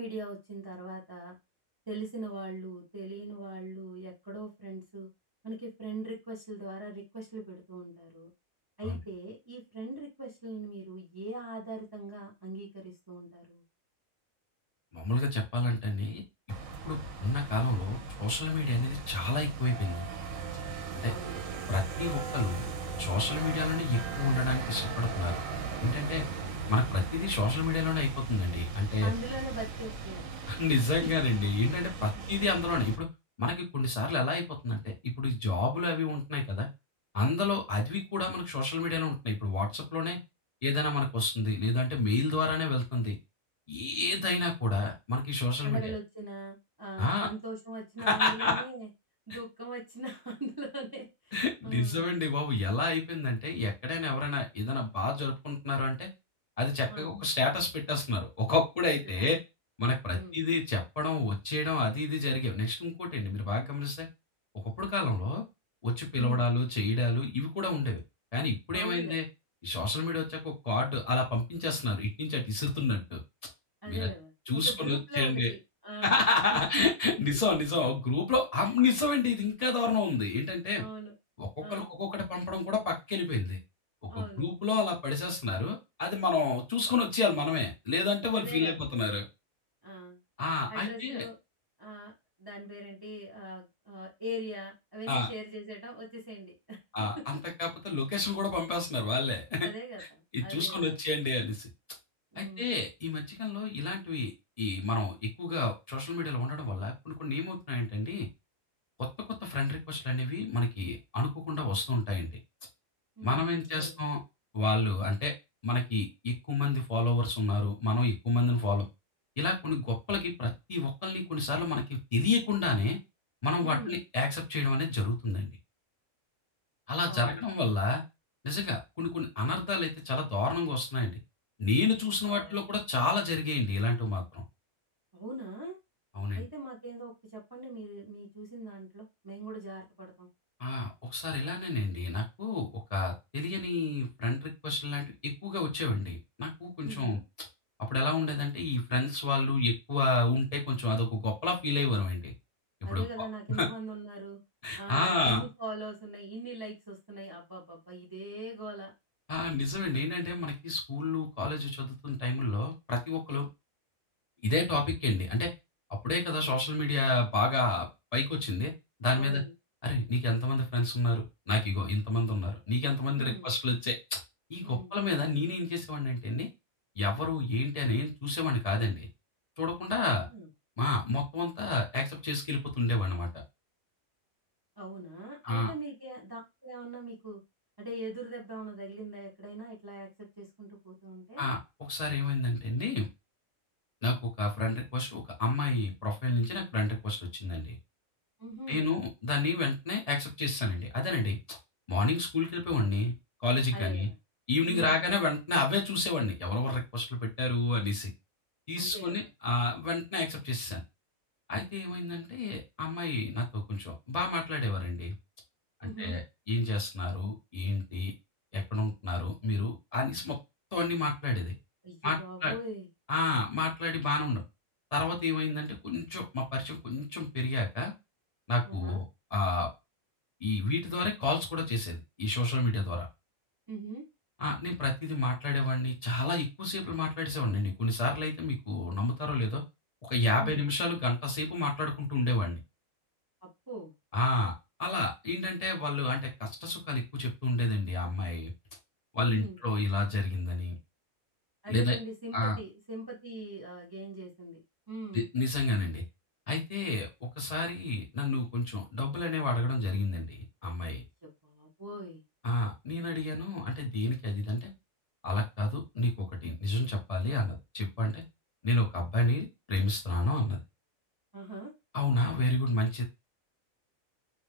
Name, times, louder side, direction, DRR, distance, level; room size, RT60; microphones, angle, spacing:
voice 1, 0.0-1.4 1.9-5.1 5.4-8.3 8.8-13.6 21.1-21.4 29.0-30.3 31.0-31.1 32.0-32.3 45.6-48.9 49.3-52.1 56.9-57.1 59.0-59.3 60.1-60.3 66.2-66.4 68.7-69.2 73.8-76.1 76.5-76.8 80.7-81.1 81.6-81.9 84.1-84.5 88.3-88.9 89.8-90.2 90.7-91.4 91.8-92.1 92.4-96.8 99.6-101.0 102.3-102.7 113.2-114.0 123.6-124.0 127.1-127.5 132.2-132.6 135.1-135.8 136.3-140.3 146.8-147.2 152.8-154.4 154.8-158.9 169.1-169.5 173.2-173.5 174.6-174.9 180.3-180.5 184.8-187.4 187.8-191.5 198.4-198.9 203.7-204.2 204.7-205.0 208.8-209.3 215.8-216.2 221.8-222.9 228.6-229.0 233.7-234.0 240.3-240.6 243.4-243.9 249.2-249.6 251.6-254.6 254.9-255.3 261.2-262.2 271.3-271.7, right 2 dB, 30° right, -2 dB, 0.4 m, -41 dB
voice 2, 14.9-16.2 16.8-20.1 21.0-21.1 21.7-22.7 23.0-25.4 25.8-26.2 26.7-29.1 30.5-33.1 33.4-36.7 37.1-40.2 40.6-43.2 43.7-45.8 47.0-47.3 48.1-48.6 51.3-56.1 56.6-59.4 59.8-64.1 64.5-65.4 65.8-68.0 68.3-69.2 69.6-73.2 73.9-74.1 74.5-75.5 76.0-80.8 81.4-83.6 84.1-89.3 90.4-91.2 95.1-95.3 96.9-99.7 100.0-100.1 100.3-101.7 102.4-104.3 104.6-108.3 109.0-109.1 109.4-112.3 113.2-114.2 114.5-115.3 115.6-118.9 119.4-123.0 123.4-125.5 126.9-128.0 128.4-131.2 131.6-134.4 136.1-136.5 140.6-147.2 147.9-152.3 152.9-153.0 153.6-153.7 154.6-155.4 159.3-163.4 164.4-165.5 166.0-168.7 169.0-169.4 169.8-174.2 174.5-176.5 177.0-179.1 179.6-180.3 180.8-183.3 185.4-185.7 191.4-191.6 191.9-193.1 194.0-197.8 198.7-201.6 201.9-203.1 203.4-204.1 204.5-208.1 208.7-210.8 211.5-215.1 215.8-218.1 218.5-220.4 220.7-221.5 222.0-222.5 223.1-224.4 224.9-227.9 228.5-229.0 229.3-229.7 230.4-233.1 234.4-239.6 240.0-242.6 244.1-244.5 244.8-248.5 249.1-250.7 251.7-252.0 252.3-252.6 255.1-256.0 256.5-261.0 262.4-264.7 265.2-268.2 268.6-270.6 271.9-273.0, left 3 dB, 40° left, 0 dB, 0.5 m, -30 dB
sound 1, 16.5-33.0, right 5 dB, 75° right, 0.9 m, -38 dB
2.5 x 2.3 x 3.2 m, 0.24 s
omnidirectional pair, 1.4 m